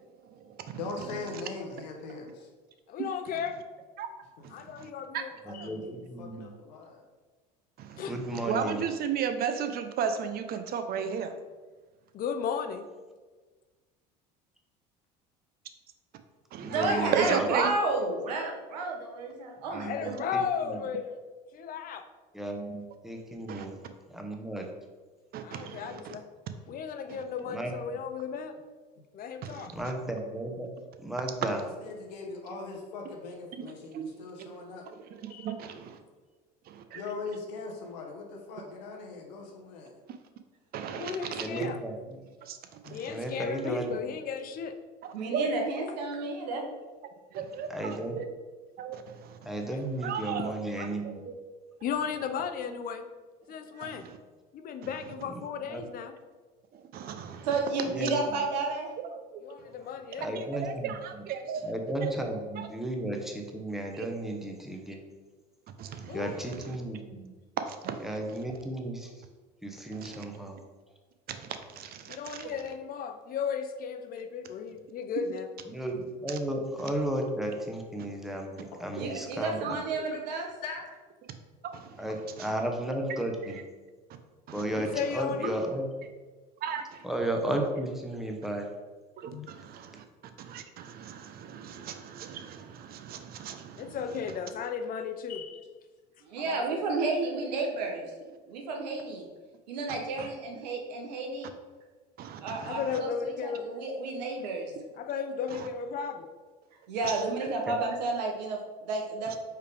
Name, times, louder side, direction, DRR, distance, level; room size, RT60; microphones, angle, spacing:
voice 1, 0.7-2.5 4.4-4.7 5.5-7.0 31.6-34.9 36.9-39.9 78.7-78.8 80.6-80.9 96.4-97.1, left 4 dB, 85° left, 2 dB, 0.9 m, -41 dB
voice 2, 2.9-3.6 4.5-5.7 8.0-8.1 12.1-12.8 16.8-17.1 19.8-21.2 21.5-22.0 25.4-26.2 26.7-28.5 29.1-29.7 35.3-35.5 41.0-41.8 42.8-44.8 48.1-48.2 51.8-53.1 53.5-54.1 54.5-56.1 59.4-60.5 66.1-66.4 72.1-75.5 84.7-85.6 89.3-89.5 93.8-95.7 102.6-103.7 105.0-106.3, left 6 dB, 45° left, 8 dB, 0.5 m, -35 dB
voice 3, 4.4-5.2 7.8-8.0 8.4-11.3 16.5-16.8 17.1-17.7 23.5-23.7 25.3-26.2 27.1-27.2 29.4-29.7 33.9-34.0 35.2-36.0 40.7-41.7 42.4-43.0 45.3-45.5 46.2-46.3 47.3-48.2 48.8-49.4 50.0-50.6 51.2-51.3 56.9-57.5 59.1-59.4 60.6-61.7 62.0-62.1 64.0-64.1 65.8-66.2 67.7-68.0 69.9-70.2 71.3-72.5 79.0-79.2 79.6-80.2 81.7-82.0 82.4-82.5 84.5-84.6 86.6-87.1 89.2-90.0 90.4-93.9 100.2-100.3 102.2-102.8 105.6-105.7 107.0-107.2 109.3-109.4, right 7 dB, 50° right, 8 dB, 0.5 m, -35 dB
voice 4, 5.4-6.5 8.1-8.9 16.6-17.5 19.7-20.8 22.3-23.8 24.1-24.7 27.5-27.7 29.7-30.7 31.0-31.6 41.4-42.2 43.1-43.9 47.7-48.2 49.4-51.2 55.2-55.8 57.9-58.1 60.2-61.2 61.6-65.0 66.1-67.3 68.0-69.1 69.6-70.6 75.7-79.8 82.0-83.7 84.5-85.9 87.0-88.7, right 1 dB, ahead, 2 dB, 0.8 m, -34 dB
voice 5, 16.7-20.2 45.1-46.6 53.7-53.8 57.4-58.9 79.0-80.5 96.2-98.1 98.5-99.3 99.7-101.5 102.4-103.1 103.4-104.7 106.9-109.3, right 3 dB, 85° right, 1 dB, 0.8 m, -31 dB
4.7 x 3.3 x 3.3 m, 1.3 s
hypercardioid pair, 80°, 21 cm